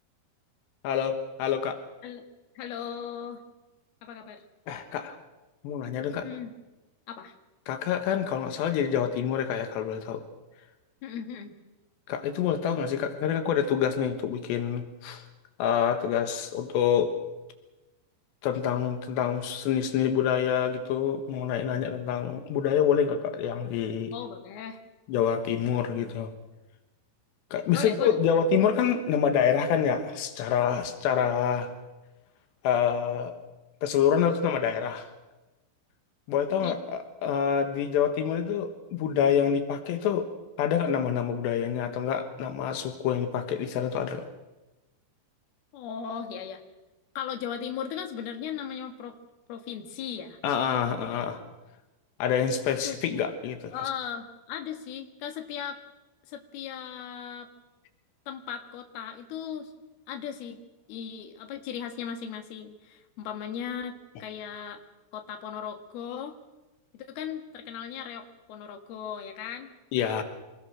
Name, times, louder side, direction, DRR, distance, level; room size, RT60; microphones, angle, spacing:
voice 1, 0.8-1.8 4.7-5.2 5.6-6.3 7.7-10.2 12.1-15.2 15.6-17.1 18.4-24.1 25.1-26.3 27.5-31.7 32.6-33.3 33.8-35.1 36.3-40.3 40.6-44.3 50.4-51.4 52.2-53.7 69.9-70.2, left 8 dB, 90° left, 7 dB, 3.6 m, -27 dB
voice 2, 2.6-3.4 4.0-4.4 6.2-6.5 7.1-7.3 11.0-11.5 24.1-24.8 27.7-28.2 36.5-36.8 45.7-46.6 47.2-49.2 49.5-50.4 52.8-53.3 53.7-55.8 56.2-57.5 58.3-59.7 60.1-60.6 60.9-64.8 65.1-66.4 66.9-69.7, left 8 dB, 70° left, 5 dB, 3.5 m, -37 dB
26.0 x 20.0 x 6.3 m, 1.1 s
omnidirectional pair, 4.9 m